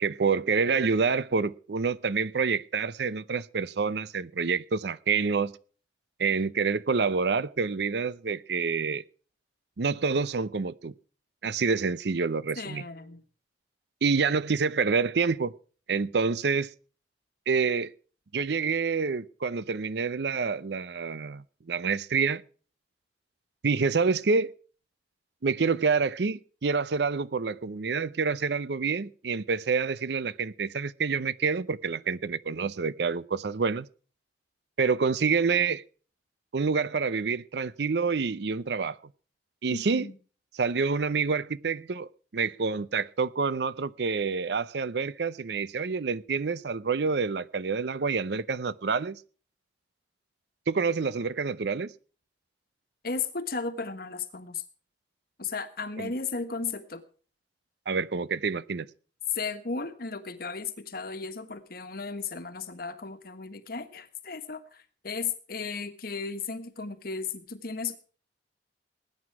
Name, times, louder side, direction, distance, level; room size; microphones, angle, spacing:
voice 1, 0.0-5.5 6.2-9.0 9.8-10.9 11.4-12.8 14.0-15.5 15.9-16.7 17.5-17.9 18.3-22.4 23.6-24.5 25.4-33.9 34.8-35.8 36.5-39.0 39.6-40.1 40.5-49.2 50.7-51.9 56.0-56.1 57.9-58.9, right 5 dB, 65° right, 0.6 m, -27 dB
voice 2, 12.6-13.2 39.7-40.2 53.0-54.6 55.4-57.0 59.3-68.0, left 5 dB, 55° left, 1.4 m, -35 dB
19.5 x 9.6 x 4.8 m
head